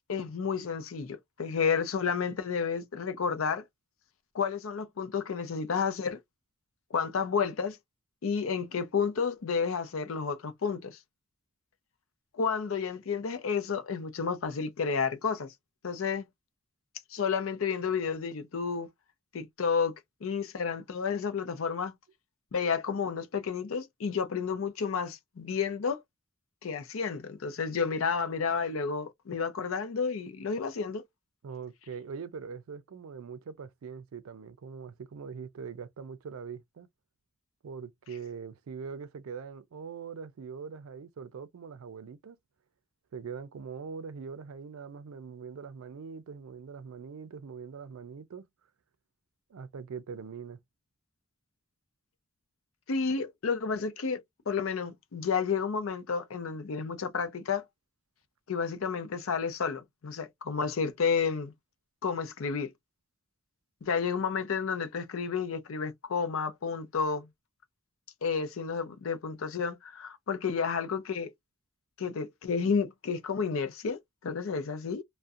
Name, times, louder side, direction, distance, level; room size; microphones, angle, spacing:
voice 1, 0.1-3.6 4.3-6.2 6.9-7.8 8.2-11.0 12.4-15.5 15.8-16.2 17.1-18.9 19.3-19.9 20.2-21.9 22.5-26.0 26.6-31.0 52.9-57.6 58.5-61.5 62.0-62.7 63.8-67.3 68.2-71.3 72.0-75.0, left 5 dB, 75° left, 0.5 m, -31 dB
voice 2, 31.4-36.9 37.6-42.4 43.1-48.4 49.5-50.6, right 6 dB, 90° right, 0.4 m, -42 dB
2.4 x 2.1 x 2.5 m
head